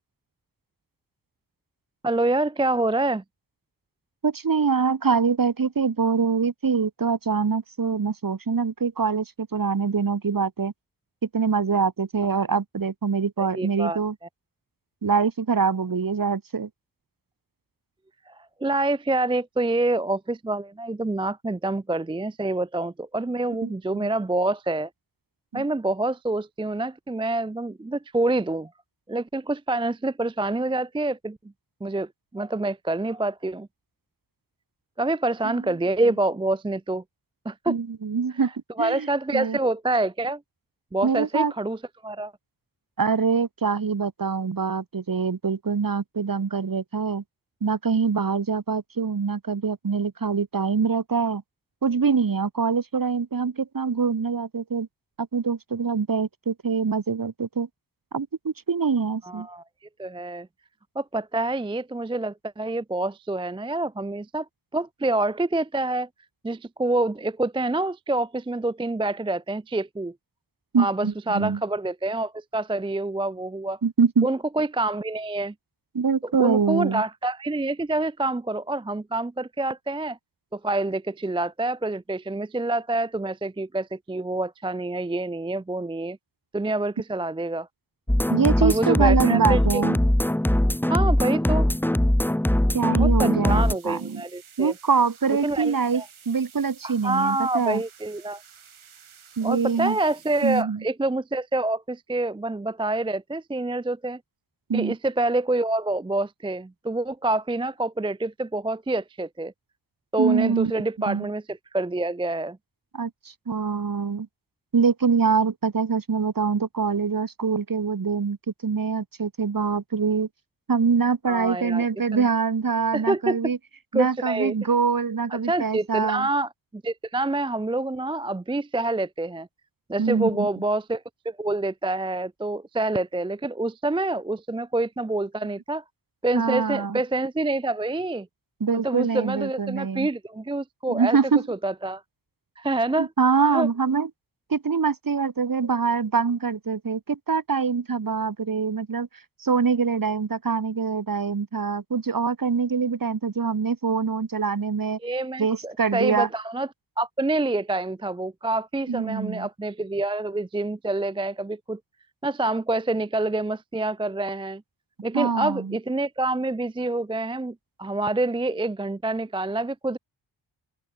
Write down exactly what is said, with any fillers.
Hello यार, क्या हो रहा है? कुछ नहीं यार, खाली बैठी थी, बोर हो रही थी तो अचानक से मैं सोचने लग गई कॉलेज के पुराने दिनों की बातें। कितने मजे आते थे और अब देखो मेरी कॉ- सही मेरी बात तो है। लाइफ ही खराब हो गई है शायद से। लाइफ यार, एक तो ये ऑफिस वाले ना एकदम नाक में दम कर दिए हैं, सही बताऊं तो। और मैं वो जो मेरा बॉस है, भाई मैं बहुत सोचती हूँ ना कि मैं एकदम तो छोड़ ही दूं। लेकिन कुछ फाइनेंशियली परेशानी हो जाती है, फिर मुझे मतलब मैं कर नहीं पाती हूँ। काफी परेशान कर दिया ये बॉस ने तो। हम्म। तुम्हारे साथ भी ऐसे होता है क्या? बॉस मेरे ऐसे ही साथ, खड़ूस है तुम्हारा? अरे क्या ही बताऊं, बाप रे, बिल्कुल नाक पे दम कर रखा है। ना कहीं बाहर जा पाती हूँ, ना कभी अपने लिए खाली टाइम रहता है। कुछ भी नहीं है। और कॉलेज के टाइम पे हम कितना घूमने जाते थे, अपने दोस्तों के साथ बैठते थे, मजे करते थे। अब तो कुछ भी नहीं है ऐसा। हाँ, ये तो है। और पता है, ये तो मुझे लगता है ये बॉस जो है ना यार, हमेशा बहुत प्रायोरिटी देता है। जिसको वो एक होते हैं ना, उसके ऑफिस में दो तीन बैठे रहते हैं चेपू। हाँ, बस वो सारा हम्म। खबर देते हैं ऑफिस का, सर ये हुआ वो हुआ। उनको कोई काम भी नहीं है। तो उनको वो बिल्कुल। डांटता भी नहीं है कि जाके काम करो। और हम काम करके आते हैं तो फाइल देके चिल्लाता है, प्रेजेंटेशन में चिल्लाता है, तुम ऐसे की कैसे की हो, अच्छा नहीं है, ये नहीं है, वो नहीं है। दुनिया भर की सलाह देगा। ये और चीज वो तो जो बैठे गलत रहते बात हैं, है। हाँ भाई तो क्या ही बहुत हो गया है परेशान हो गई पता हूँ नहीं। मैं ये इससे। कॉर्पोरेट लेकिन की वही है। लाइफ बिल्कुल अच्छी नहीं है, हाँ, पता है। वही चीज ना। और ये पता है हम। ऐसे, हम्म। एक लोग मुझसे ऐसे ऑफिस के बन, बताए रहे थे, सीनियर जो थे, कि हम्म। इससे पहले कोई और बॉस थे। तो वो काफी ना कोऑपरेटिव थे, बहुत ही अच्छे थे। तो उन्हें हम्म। दूसरे हम्म। डिपार्टमेंट में शिफ्ट कर दिया गया है। अच्छा। लेकिन यार पता है, सच में बताऊं तो कॉलेज और स्कूल के वो दिन कितने अच्छे थे, बाप रे। हम ना पढ़ाई हाँ यार, करने पे इतना ध्यान था, ना कभी, ना कुछ कभी नहीं। गोल, ना कभी अच्छा, पैसा। जितना जितना मैं हम लोग ना अभी सह लेते हैं, जैसे वो हम्म। बॉस से कुछ भी बोल देता है तो सह लेते हैं, लेकिन उस समय उस समय कोई इतना बोलता नहीं था। पेशेंस हाँ। पेशेंस ही नहीं था भाई। मतलब बिल्कुल उस नहीं, समय तो बिल्कुल जैसे मैं नहीं। पीट दूंगी उसको, ऐसे कुछ होता था। है ना? हाँ, हमें कितनी मस्ती करते थे, बाहर बंक करते थे, कितना टाइम था, बाप रे। मतलब सोने के लिए टाइम था, खाने के लिए टाइम था, कुछ और करने के लिए भी टाइम था जो हमने फोन वोन चलाने में ये मैं वेस्ट स- कर सही दिया। बताऊं ना, अपने लिए टाइम था वो। काफी समय हमने हम्म। अपने पे दिया, कभी जिम चले गए, कभी खुद ना शाम को ऐसे निकल गए, मस्तियां कर रहे हैं। लेकिन अब हाँ। इतने काम में बिजी हो गए हैं, हमारे लिए एक घंटा निकालना भी खुद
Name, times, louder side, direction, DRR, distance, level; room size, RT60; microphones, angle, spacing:
voice 1, 2.0-3.2 13.4-14.0 18.3-18.4 18.6-24.9 25.5-28.7 29.1-31.4 31.8-33.7 35.0-37.0 37.5-37.8 38.8-40.4 40.9-41.8 42.0-42.3 59.2-59.6 60.0-60.5 61.0-64.5 64.7-66.1 66.4-70.1 70.8-73.8 74.2-75.5 76.2-80.2 80.5-86.2 86.5-87.7 88.6-89.9 90.9-91.7 93.0-94.7 95.4-96.1 96.8-98.4 99.4-104.2 104.7-109.5 110.1-112.6 121.3-121.9 122.1-122.3 122.9-123.4 123.9-124.5 125.3-126.5 126.8-129.5 129.9-135.8 136.2-138.3 138.8-141.2 141.5-142.0 142.6-143.1 143.5-143.7 155.0-156.7 157.0-161.8 162.2-164.6 165.0-170.0, right 2 dB, 10° right, 0.5 m, -27 dB
voice 2, 4.2-10.7 11.2-14.2 15.0-16.7 23.6-24.1 25.5-25.6 35.4-35.6 37.7-38.5 38.8-39.1 39.3-39.6 41.0-41.5 43.0-47.2 47.6-51.4 51.8-54.9 55.2-57.7 58.1-59.5 70.7-71.6 73.8-74.3 75.9-77.0 88.3-90.0 92.7-94.2 94.6-97.8 99.4-100.0 100.4-100.8 104.7-105.0 110.2-110.7 111.0-111.3 112.9-113.1 113.5-114.3 114.7-118.4 118.6-120.3 120.7-123.6 123.9-126.3 130.0-130.5 136.3-137.0 138.6-140.1 140.9-141.5 143.0-144.1 144.5-149.1 149.4-155.0 155.4-156.3 158.9-159.5 165.1-165.8, right 5 dB, 45° right, 1.9 m, -24 dB
sound 1, 88.1-93.7, left 1 dB, 5° left, 1.0 m, -21 dB
sound 2, 93.4-100.6, right 7 dB, 85° right, 6.4 m, -51 dB
open air
cardioid pair, 65°, 47 cm